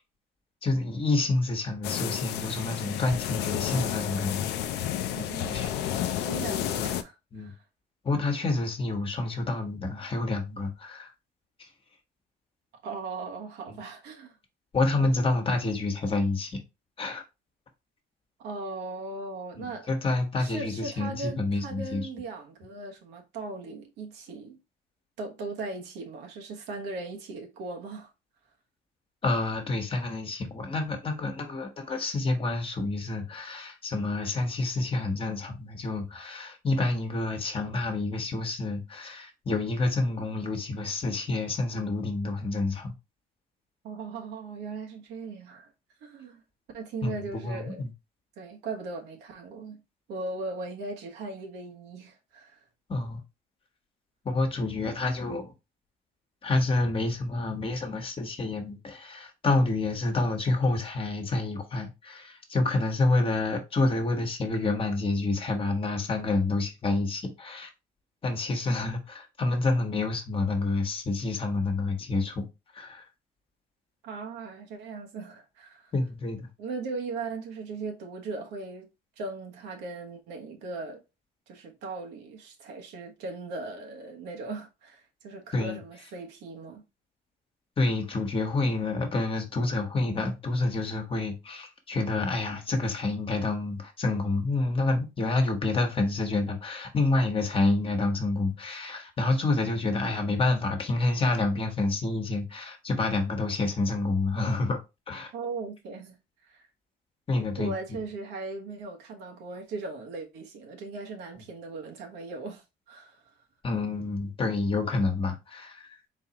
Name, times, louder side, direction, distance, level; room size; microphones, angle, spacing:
voice 1, 0.6-4.5 5.5-5.7 7.3-7.5 8.0-11.1 11.6-11.7 13.7-13.8 14.7-16.6 17.0-17.2 19.6-22.1 29.2-42.9 47.0-47.9 52.9-53.2 54.2-55.5 56.4-67.7 68.2-72.5 72.7-73.1 75.9-76.5 85.5-85.8 87.8-104.8 105.1-105.3 107.3-107.7 113.6-116.0, left 2 dB, 30° left, 1.1 m, -28 dB
sound 1, 1.8-7.0, left 11 dB, 80° left, 0.5 m, -31 dB
voice 2, 5.2-5.7 6.2-7.6 12.8-14.4 18.4-19.9 20.4-24.6 25.2-28.1 43.8-45.7 46.0-46.4 46.7-47.8 48.4-49.8 50.1-52.6 74.0-75.9 76.6-78.9 79.2-81.0 81.5-86.8 105.3-106.2 106.4-106.7 107.6-113.2, right 3 dB, 85° right, 1.2 m, -38 dB
4.0 x 3.7 x 2.9 m
cardioid pair, 110°, 17 cm